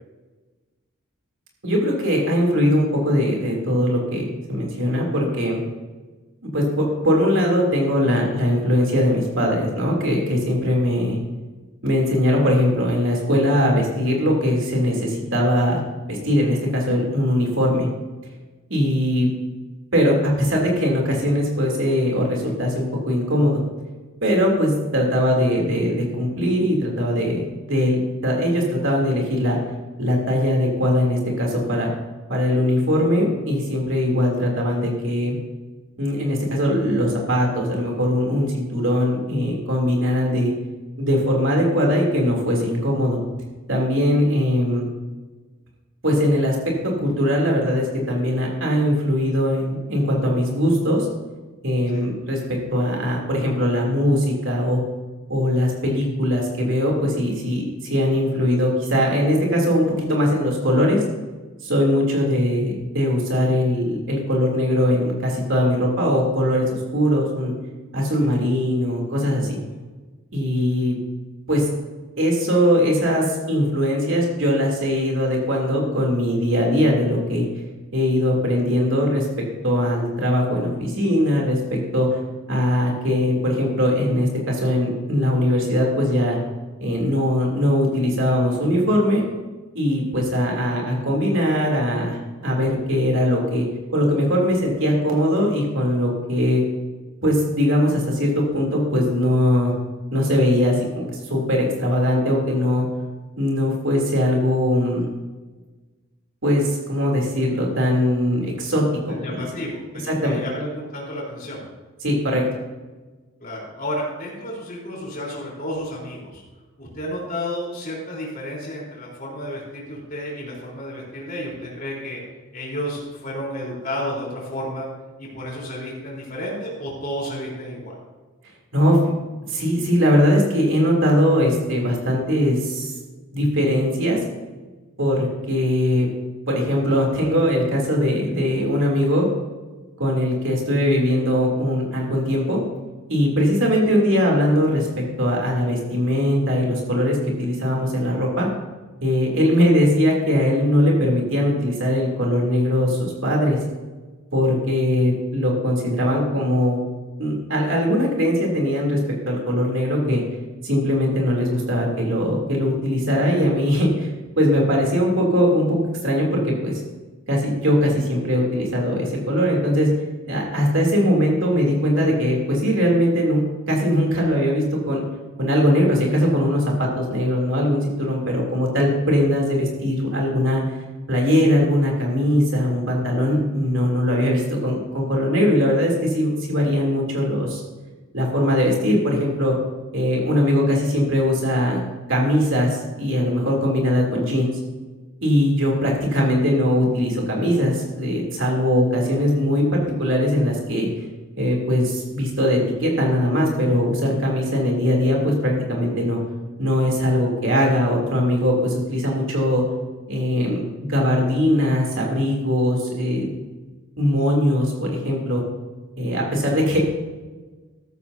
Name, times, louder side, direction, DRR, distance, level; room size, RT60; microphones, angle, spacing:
voice 1, 1.6-5.6 6.4-11.2 11.8-15.8 16.1-17.9 18.7-19.3 19.9-23.6 24.2-29.6 30.0-31.9 32.3-35.4 36.0-40.5 41.0-43.2 43.7-44.8 46.0-46.7 47.0-51.1 51.6-54.8 55.3-61.0 61.6-66.6 66.9-67.5 67.9-69.6 70.3-71.0 71.5-71.7 72.2-77.5 77.9-79.3 79.6-82.2 82.5-86.4 86.8-89.2 89.7-93.6 93.9-96.6 97.2-99.7 100.1-102.8 103.4-105.1 106.4-109.4 110.1-110.4 112.0-112.4 128.7-129.1 129.5-132.9 133.3-134.2 135.0-136.1 136.5-139.3 140.0-142.6 143.1-148.5 149.0-153.6 154.3-156.8 157.2-159.0 159.2-160.2 160.6-164.1 164.4-165.8 166.0-166.8 167.3-169.9 170.3-175.0 175.4-180.6 181.1-187.6 188.1-189.5 189.9-191.8 192.1-194.5 195.2-200.9 201.4-206.2 206.6-209.6 210.1-210.6 210.9-213.3 214.0-215.4 216.0-216.8, equal, 60° right, -1 dB, 3.2 m, -20 dB
voice 2, 109.1-111.6 113.4-116.4 116.8-122.2 122.5-124.9 125.2-128.0, equal, 40° left, -3 dB, 3.9 m, -31 dB
13.5 x 13.0 x 2.8 m, 1.2 s
head